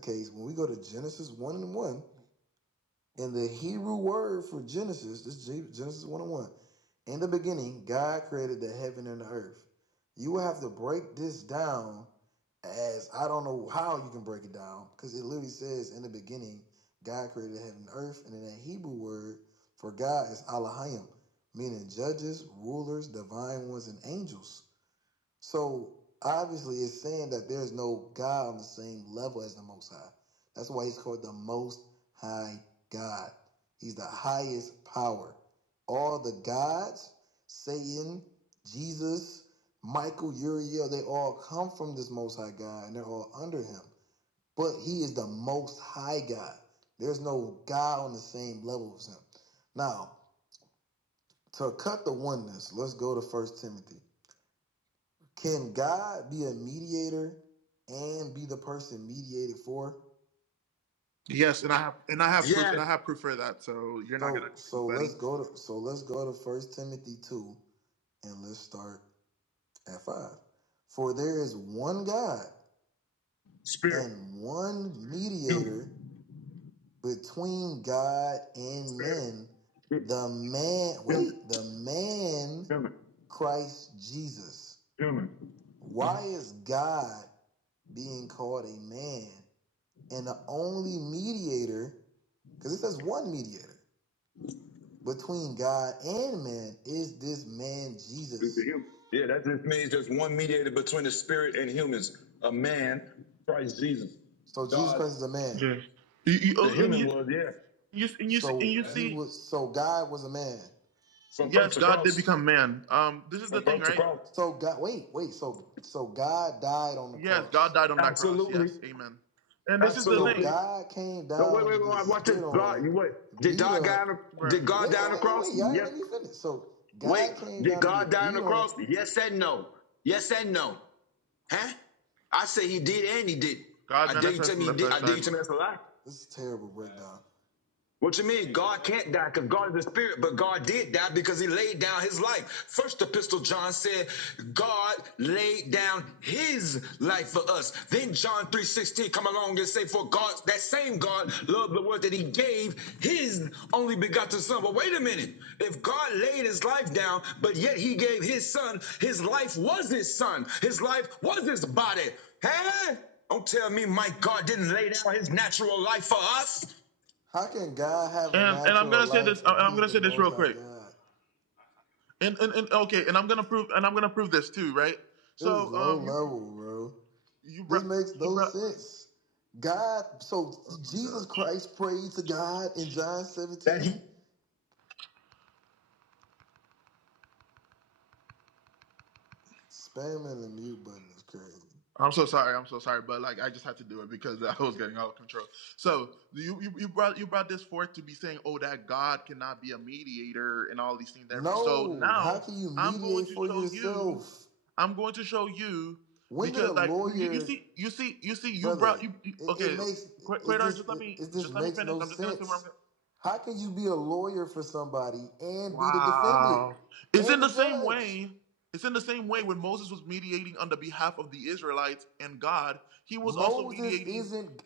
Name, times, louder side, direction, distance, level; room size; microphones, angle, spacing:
voice 1, 0.0-2.0 3.2-6.5 7.1-9.5 10.2-12.1 12.6-16.6 17.0-19.4 19.8-21.1 21.5-24.6 25.4-25.9 26.2-30.1 30.6-31.8 32.2-32.6 32.9-33.3 33.8-35.3 35.9-37.1 37.5-38.2 38.6-39.4 39.8-43.9 44.6-46.6 47.0-49.2 49.8-50.1 51.5-54.0 55.4-57.4 57.9-60.0 64.2-67.6 68.2-69.0 69.9-70.4 70.9-72.5 73.9-75.9 77.0-79.5 80.0-82.7 83.3-84.8 85.8-87.3 87.9-89.4 90.1-91.9 92.6-93.7 95.0-98.6 104.5-105.6 108.3-110.7 111.1-111.3 114.4-117.5 120.1-122.9 123.5-124.0 124.7-126.6 126.9-128.7 136.1-137.2 167.3-169.3 169.6-170.9 175.4-176.9 177.7-179.0 179.5-184.0 189.7-191.7 201.3-204.4 206.3-207.5 208.6-209.0 209.4-210.0 210.4-212.6 213.2-216.6 217.2-218.2 223.2-224.6, right 3 dB, 15° right, 0.5 m, -35 dB
voice 2, 61.3-64.5 64.9-65.1 86.0-86.2 105.5-105.8 106.3-107.1 107.9-109.1 111.4-114.0 117.2-119.1 119.7-120.5 124.4-124.6 133.9-135.3 168.3-170.6 172.2-175.0 175.4-176.1 177.4-177.8 178.3-178.5 180.9-181.4 185.0-185.1 192.0-202.4 202.8-203.2 203.5-204.2 204.8-206.0 206.4-209.9 210.3-212.6 215.7-216.7 217.1-218.3 218.7-222.8 223.1-224.2, right 10 dB, 85° right, 0.3 m, -29 dB
voice 3, 62.4-62.8 73.7-74.0 75.5-75.7 76.3-76.7 79.0-79.2 79.9-80.0 81.1-81.3 82.7-82.9 85.0-85.5 85.8-86.0 94.4-94.6 98.4-98.8 99.1-102.1 102.4-103.0 103.5-104.1 104.7-105.0 106.6-107.5 111.3-112.2 113.5-114.2 118.0-118.7 119.8-120.5 121.4-123.1 123.4-124.2 124.4-125.9 127.0-127.3 127.6-129.7 130.0-130.8 131.5-131.7 132.3-133.6 134.1-135.8 138.0-163.0 163.3-166.7 183.7-184.0, left 7 dB, 70° left, 0.4 m, -28 dB
voice 4, 108.7-109.2 113.5-113.6 113.9-114.2 120.3-120.5 136.8-137.6 138.4-139.2 139.6-139.8 163.9-164.3 167.1-168.8 171.0-172.2 177.3-178.0 179.2-179.6 181.1-181.2, left 2 dB, 40° left, 2.3 m, -51 dB
9.9 x 9.1 x 3.7 m
head